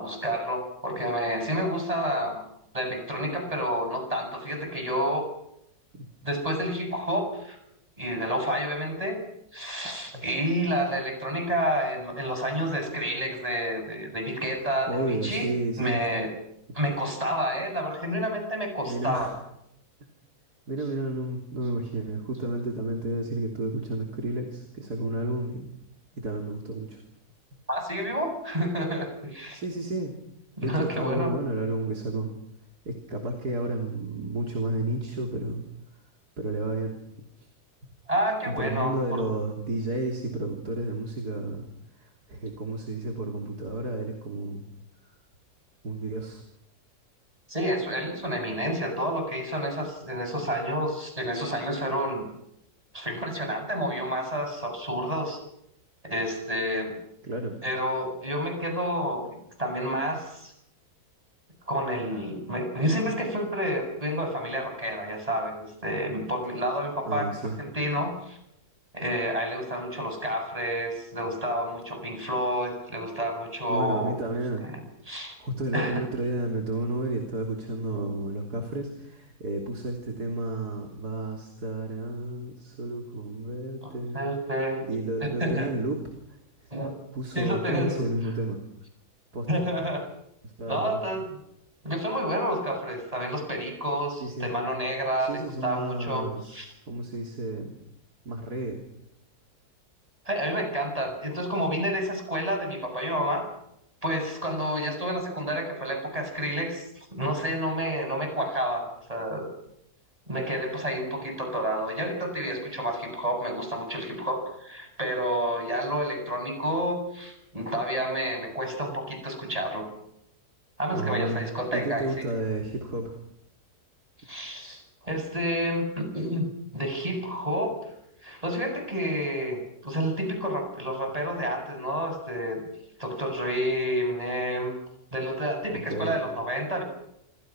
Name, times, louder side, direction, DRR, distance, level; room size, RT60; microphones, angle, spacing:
voice 1, 0.0-2.4 2.7-5.3 6.2-7.6 8.0-9.2 9.5-15.5 15.8-16.3 16.7-19.3 27.7-29.6 30.6-31.3 38.1-39.2 47.5-52.3 52.9-55.4 56.0-57.0 57.6-59.2 59.6-60.5 61.7-68.4 68.9-74.2 74.6-74.8 75.1-75.4 75.7-76.0 83.8-84.8 85.2-85.7 86.7-86.9 87.3-88.0 89.5-90.1 90.7-91.4 91.8-96.7 100.3-103.5 104.0-109.5 110.3-119.9 120.8-122.3 124.2-127.7 128.2-132.6 133.0-134.7 135.1-136.8, equal, 20° right, 4 dB, 7.6 m, -29 dB
voice 2, 14.7-16.0 18.9-19.3 20.7-25.7 26.1-27.0 29.5-30.1 30.6-32.3 32.9-35.6 36.4-37.0 37.4-37.5 38.5-41.7 42.0-44.6 45.8-46.4 57.2-57.5 67.1-67.5 73.7-74.6 75.4-84.2 84.9-86.0 86.6-86.7 87.1-88.6 89.3-89.5 90.4-91.0 94.2-94.5 95.2-97.8 98.3-98.8 120.9-121.4 121.7-123.2 135.7-136.2, right 2 dB, 80° right, 2 dB, 3.9 m, -31 dB
29.0 x 25.0 x 6.2 m, 0.79 s
omnidirectional pair, 1.7 m